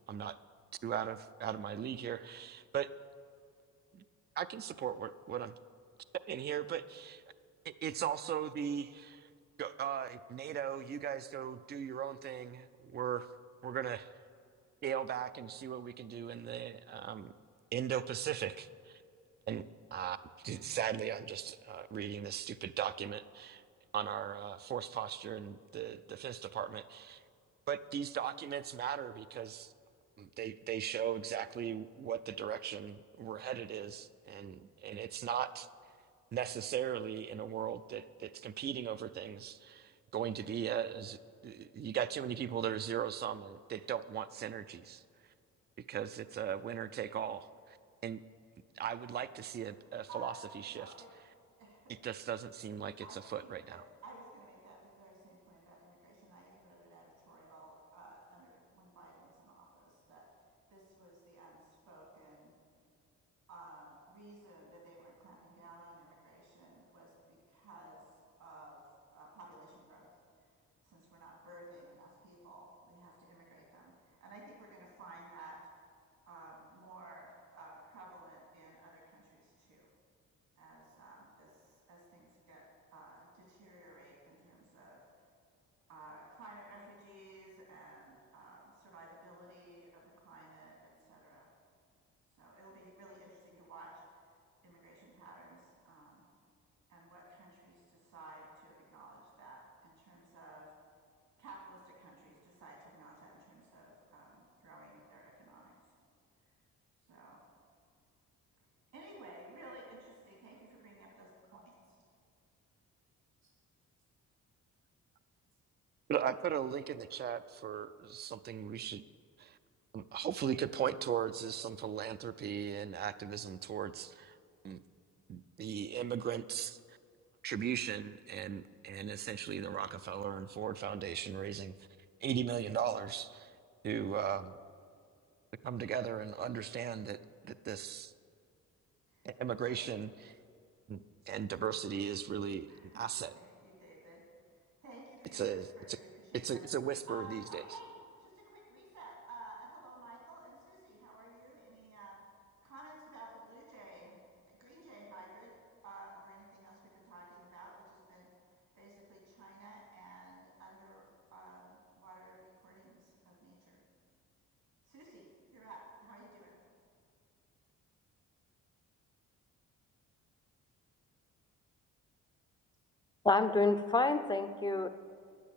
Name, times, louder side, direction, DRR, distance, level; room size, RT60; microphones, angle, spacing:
voice 1, 0.8-2.9 3.9-4.0 4.4-5.5 6.3-7.2 7.6-9.3 9.6-13.3 13.6-14.1 14.8-17.3 17.7-19.0 19.5-23.6 23.9-27.2 27.7-29.7 30.2-35.7 36.3-45.0 45.8-47.8 48.0-48.2 48.7-50.9 51.9-53.8 116.1-119.0 119.4-119.6 119.9-124.4 124.6-124.8 125.3-127.0 127.4-131.7 132.2-133.5 133.8-134.6 135.6-138.1 139.2-140.1 140.9-143.4 145.3-146.0 146.3-147.6, right 9 dB, 35° right, 15 dB, 0.4 m, -38 dB
voice 2, 48.8-49.4 49.8-51.1 51.6-52.0 52.6-52.8 53.0-60.3 60.7-62.5 63.5-68.1 68.4-68.8 69.1-70.1 70.4-70.5 70.8-75.7 76.3-79.9 80.6-82.6 82.9-85.3 85.9-91.5 92.4-94.2 94.6-96.3 96.9-100.7 101.4-105.7 107.1-107.4 108.9-112.0 113.4-113.5 139.1-139.3 139.6-139.9 142.7-143.0 143.3-146.6 147.1-152.3 152.6-154.2 154.5-155.6 155.8-158.3 158.7-163.8 164.8-166.6, right 2 dB, 80° right, -3 dB, 2.8 m, -54 dB
voice 3, 173.2-174.9, left 3 dB, 15° left, 10 dB, 0.6 m, -28 dB
9.9 x 8.6 x 7.2 m, 2.3 s
cardioid pair, 90°, 30 cm